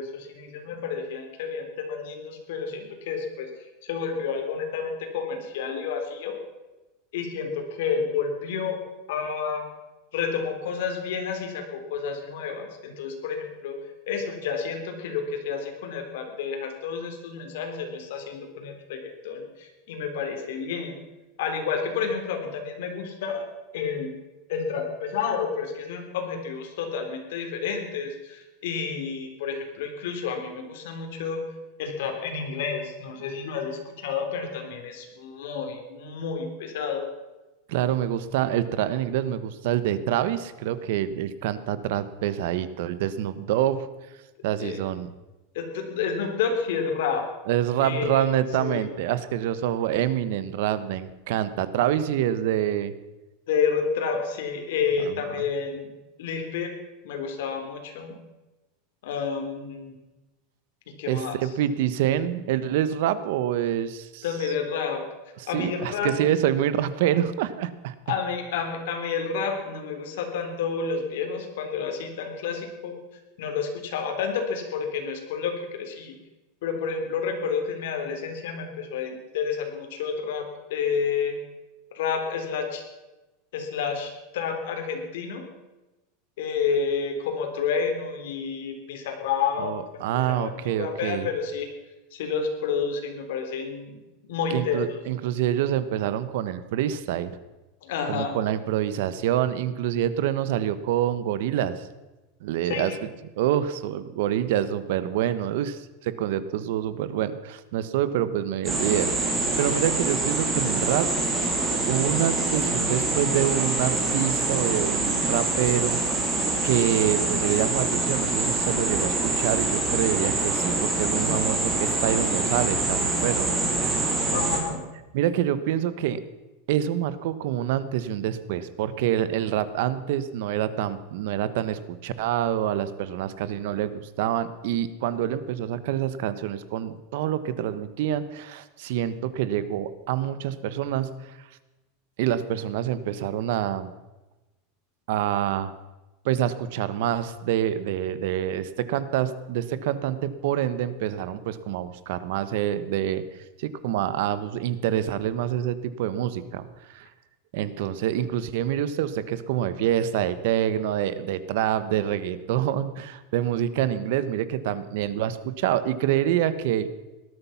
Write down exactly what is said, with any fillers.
esos inicios me parecían que habían temas lindos, pero siento que después se volvió algo netamente comercial y vacío. Y siento que él volvió a... retomó cosas viejas y sacó cosas nuevas. Entonces, por ejemplo, eso, ya siento que lo que se hace con el rap, de dejar todos estos mensajes, se lo está haciendo con el reggaetón. Y me parece bien. Al igual que, por ejemplo, a mí también me gusta el, el trap pesado, pero es que son objetivos totalmente diferentes. Y, por ejemplo, incluso a mí me gusta mucho el trap en inglés. No sé si lo has escuchado, pero también es muy, muy pesado. Claro, me gusta el trap en inglés, me gusta el de Travis, creo que él, él canta trap pesadito, el de Snoop Dogg, así son. Snoop Dogg sí es rap. Es rap, sí, rap netamente, sí. Es que yo soy Eminem, rap, me encanta. Travis sí es de... De trap, sí, eh, ah, también Lil Peep me gustaba mucho. Um, ¿Y qué más? Este fifty Cent, ¿él es rap o es...? También es rap. A mí Sí, es rap, que sí, soy muy rapero. a mí, a, mí, a mí el rap no me gusta tanto los viejos, cuando era así tan clásico, no lo escuchaba tanto, pues porque no es con lo que crecí. Pero por ejemplo recuerdo que en mi adolescencia me empezó a interesar mucho el rap, eh, rap slash, slash trap argentino, eh, como Trueno y Bizarrap, Oh, que ah, ok, no ok. rapean, pero sí, sí los produce y me parecen muy Que inclu- tesos. inclusive ellos empezaron con el freestyle, como con la Ajá, improvisación, inclusive Trueno salió con Gorilas. Le has sí. oh, Gorillaz, súper bueno. Uy, ese concierto estuvo súper bueno. No estuve, pero pues me vi el video. Pero mira que yo pienso que en el rap hubo un antes y un después de un artista o de un rapero que pues le llama la atención. No sé si usted lo llegó a escuchar y yo creería que sí, porque es muy famoso, que es Tyron González, rapero. Ajá. Mira que yo pienso que eso marcó como un antes y un después, porque el, el rap antes no era tan, no era tan escuchado, a las personas casi no le gustaban, y cuando él empezó a sacar esas canciones con todo lo que transmitían, siento que llegó a muchas personas y las personas empezaron a, a, pues a escuchar más de, de, de este cantas, de este cantante, por ende empezaron pues como a buscar más eh, de, sí, como a, a bus- interesarles más ese tipo de música. Entonces, inclusive mire usted, usted que es como de fiesta, de techno, de, de trap, de reggaetón, de música en inglés, mire que también lo ha escuchado y creería que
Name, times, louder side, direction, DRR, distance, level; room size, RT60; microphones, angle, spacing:
voice 1, 0.0-3.5 3.8-6.4 7.1-8.8 9.1-9.6 10.1-13.8 14.1-19.0 19.2-21.0 21.4-23.5 23.7-24.1 24.5-31.4 31.8-37.1 44.6-44.8 45.5-47.2 47.8-48.3 48.6-48.8 53.5-55.9 56.2-56.7 57.0-58.1 59.0-60.0 60.9-61.4 64.2-65.0 65.5-66.1 68.1-73.0 73.4-76.2 76.6-81.4 81.9-82.8 83.5-85.4 86.4-91.7 92.1-94.0 94.3-95.0 97.8-98.3 102.6-103.0 124.3-124.9, left 6 dB, 75° left, 4 dB, 3.6 m, -30 dB
voice 2, 37.7-43.9 44.4-45.1 47.5-52.9 55.1-55.2 61.1-64.2 65.4-67.9 89.6-91.3 94.5-97.4 98.1-101.9 102.4-102.9 103.4-111.1 111.4-111.5 111.8-116.0 116.6-123.5 125.1-126.2 126.7-141.3 142.2-143.9 145.1-145.7 146.2-153.2 153.6-157.1 157.5-166.9, right 11 dB, 65° right, 14 dB, 1.1 m, -26 dB
sound 1, 108.6-124.6, right 2 dB, 10° right, 3.4 m, -25 dB
19.0 x 12.5 x 5.9 m, 1.1 s
supercardioid pair, 160°, 0 cm